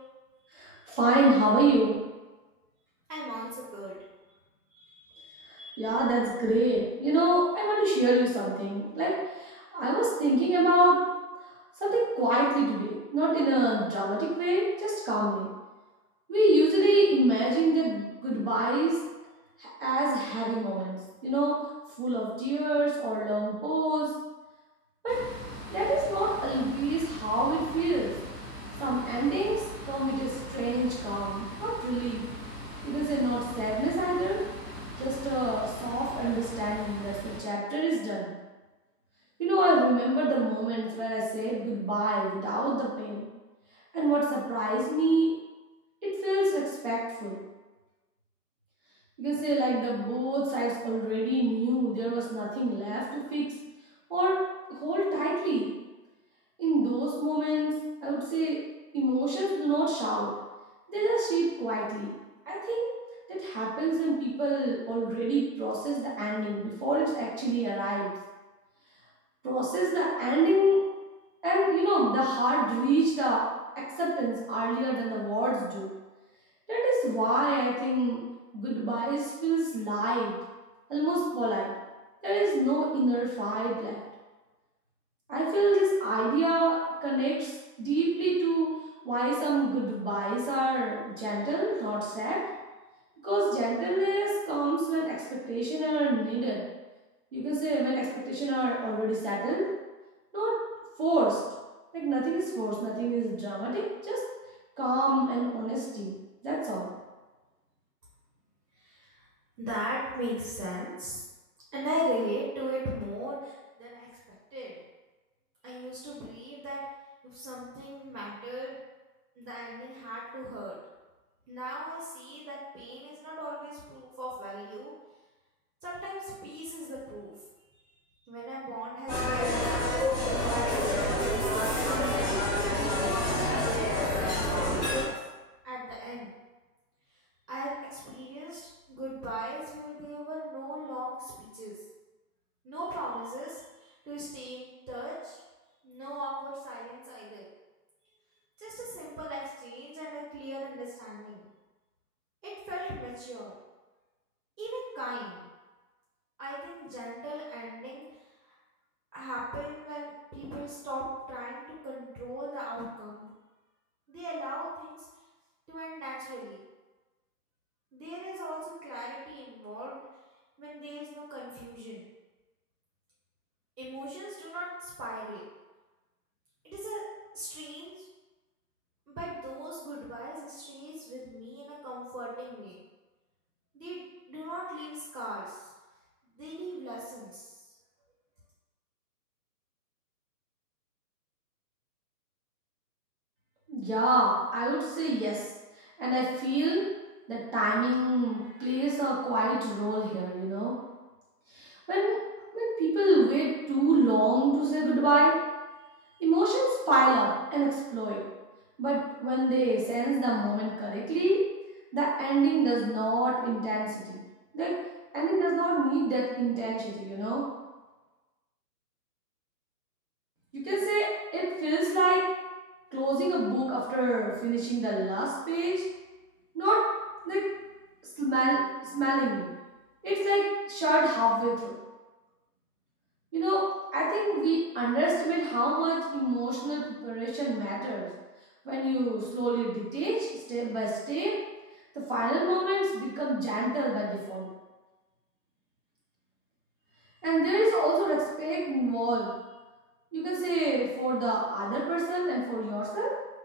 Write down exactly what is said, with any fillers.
Fine, how are you? I'm also good. Yeah, that's great. You know, I want to share you something. Like, I was thinking about something quietly today, not in a dramatic way, just calmly. We usually imagine that goodbyes as heavy moments, you know, full of tears or long pause, but that is not always how it feels. Some endings come with a strange calm, not relief. You can say not sadness either, just a soft understanding that the chapter is done. You know, I remember the moments where I said goodbye without the pain. And what surprised me, it feels respectful. You can say like the both sides already knew there was nothing left to fix or hold tightly. In those moments, I would say emotions do not shout, they just sit quietly. I think that happens when people already process the ending before it actually arrives. Process the ending, and you know, the heart reach the acceptance earlier than the words do. That is why I think goodbyes feels light, almost polite. There is no inner fight left. I feel this idea connects deeply to why some goodbyes are gentle, not sad. Because gentleness comes when expectations are needed. You can say when expectations are already settled, not forced. Like nothing is forced, nothing is dramatic, just calm and honesty. That's all. That makes sense. And I relate to it more than I expected. I used to believe that if something mattered, the ending had to hurt. Now I see that pain is not always proof of value. Sometimes peace is the proof. When a bond has faded, goodbye feels at the end. I have experienced goodbyes where there were no long speeches, no promises to stay in touch, no awkward silence either. Just a simple exchange and a clear understanding. It felt mature, even kind. I think gentle ending happen when people stop trying to control the outcome. They allow things to end naturally. There is also clarity involved when there is no confusion. Emotions do not spiral. It is a strange, but those goodbyes stays with me in a comforting way. They do not leave scars. They leave lessons. Yeah, I would say yes. And I feel that timing plays a quite role here, you know. When when people wait too long to say goodbye, emotions pile up and explode. But when they sense the moment correctly, the ending does not intensity. The ending does not need that intensity, you know. You can say it feels like closing a book after finishing the last page, not like smell smelling it. It's like shut halfway through. You know, I think we underestimate how much emotional preparation matters. When you slowly detach step by step, the final moments become gentle by default. And there is also respect involved. You can say for the other person and for yourself.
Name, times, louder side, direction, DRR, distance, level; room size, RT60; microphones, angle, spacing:
voice 1, 0.5-2.0 4.8-11.0 11.8-15.5 16.3-19.0 19.6-21.6 22.0-24.1 25.0-25.2 25.7-28.1 28.8-32.2 32.8-34.4 35.0-38.3 39.4-43.3 43.9-45.3 46.0-47.4 49.2-53.5 54.1-54.4 54.7-55.7 56.6-57.7 58.0-58.6 58.9-60.3 60.9-62.1 62.5-62.9 63.3-68.1 69.4-70.8 71.4-73.4 74.0-75.9 76.7-78.2 78.5-80.3 80.9-81.7 82.2-84.0 85.3-88.7 89.0-92.4 93.2-96.6 97.3-99.7 100.3-100.5 101.0-101.4 101.9-104.2 104.8-106.1 106.4-106.9 193.7-195.4 196.0-196.8 197.3-200.8 201.5-202.2 202.5-205.3 206.2-208.2 208.8-211.4 211.9-214.2 214.5-214.7 215.1-217.4 220.5-222.2 222.9-225.8 226.5-226.8 227.2-227.4 228.2-229.5 230.0-231.8 233.3-233.6 233.9-238.1 238.6-241.3 241.9-244.5 247.2-249.3 250.1-253.1, right 1 dB, 35° right, -7 dB, 0.8 m, -27 dB
voice 2, 3.1-4.0 108.8-109.3 109.6-111.2 111.7-114.1 114.5-114.8 115.6-116.8 117.2-118.8 119.4-120.8 121.5-124.9 125.8-127.4 128.3-132.2 132.9-134.1 134.4-135.2 135.6-136.3 137.5-141.7 142.6-145.4 145.8-147.5 148.6-151.5 152.4-153.5 154.6-155.5 156.4-158.1 158.5-158.6 159.1-163.3 164.1-165.0 165.7-166.6 167.9-170.0 170.6-172.0 173.8-175.4 176.6-177.0 177.3-178.1 179.1-182.8 183.7-184.0 184.3-185.7 186.3-187.5, equal, 80° right, -6 dB, 1.0 m, -38 dB
sound 1, 25.1-37.4, equal, 10° right, 1.1 m, -41 dB
sound 2, 129.1-135.0, left 1 dB, 30° left, 0.7 m, -28 dB
2.9 x 2.1 x 2.4 m, 1.2 s
hypercardioid pair, 155°, 49 cm